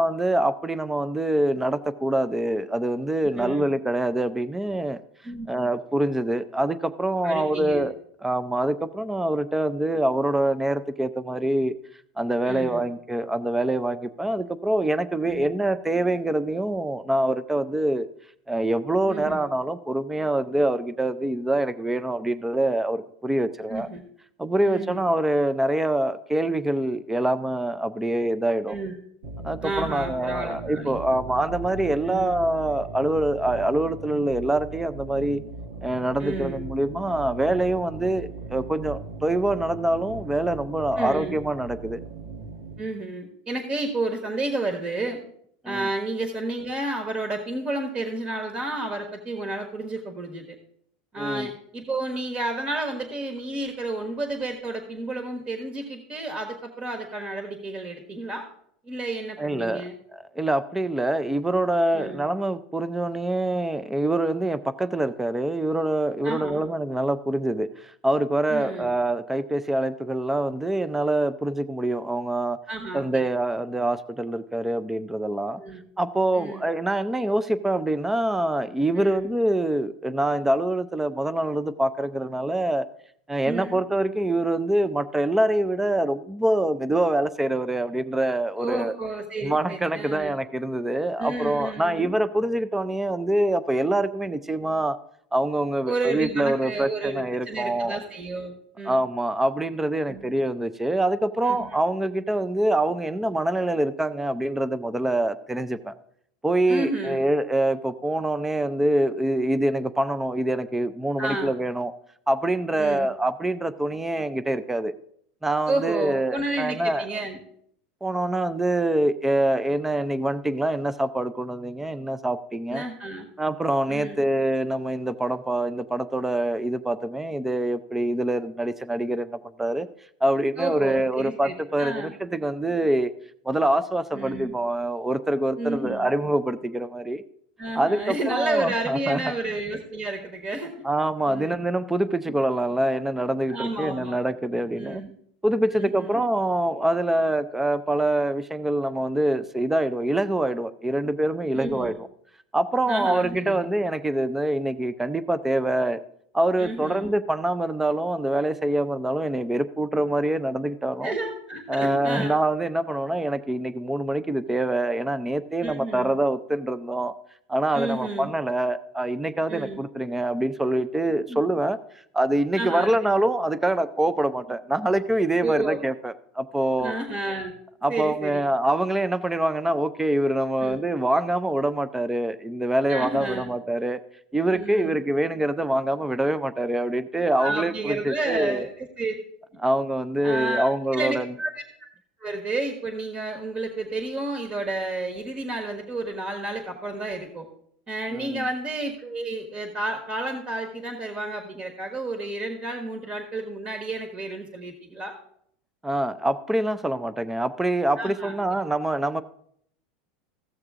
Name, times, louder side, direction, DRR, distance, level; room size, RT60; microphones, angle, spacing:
voice 1, 0.0-5.0 5.5-7.9 8.2-11.7 12.2-18.1 18.5-23.9 24.4-28.8 29.4-35.4 35.8-42.0 45.6-45.9 51.2-51.5 59.4-59.8 60.1-72.6 72.9-75.6 76.0-82.9 83.3-88.9 89.4-95.0 95.3-98.0 98.9-105.9 106.4-111.9 112.3-114.9 115.4-117.1 118.0-122.8 123.4-129.9 130.2-133.1 133.4-137.2 137.8-139.3 140.8-145.0 145.4-151.9 152.5-156.0 156.3-161.1 161.7-167.1 167.5-171.8 172.1-176.9 177.8-184.0 184.3-188.7 189.6-191.3 198.1-198.5 205.8-209.2, right 1 dB, 5° right, 14 dB, 0.5 m, -25 dB
voice 2, 7.2-7.8 12.4-12.8 15.2-15.5 19.1-19.4 23.7-24.0 24.6-25.0 28.7-28.9 29.6-31.0 32.0-32.3 36.2-36.6 40.9-41.4 42.8-45.2 45.6-50.6 51.1-58.4 58.8-59.9 61.9-62.2 66.2-66.7 68.5-68.9 72.7-73.2 75.6-75.8 76.4-76.6 78.9-79.3 83.4-83.8 88.6-90.3 91.2-92.1 95.9-99.0 100.1-100.2 101.4-101.7 106.7-107.2 111.2-111.5 112.8-113.1 115.6-117.4 122.7-123.3 123.9-124.2 130.6-132.1 134.1-134.5 135.6-136.1 137.6-140.7 141.3-141.6 143.5-144.2 144.8-145.1 145.7-146.2 151.5-151.9 152.9-153.7 156.6-157.1 161.0-162.4 165.6-166.1 167.7-168.3 169.5-169.8 171.3-171.4 172.6-172.9 175.4-175.8 176.8-177.5 177.9-178.4 180.6-180.8 182.9-183.5 184.5-185.0 187.4-189.1 189.5-189.6 190.2-191.5 192.2-197.5 197.9-205.1 208.0-208.4, right 2 dB, 25° right, 4 dB, 1.4 m, -31 dB
sound 1, 29.2-42.8, right 4 dB, 85° right, 1.3 m, -39 dB
15.0 x 6.6 x 3.6 m, 0.68 s
supercardioid pair, 125°, 5 cm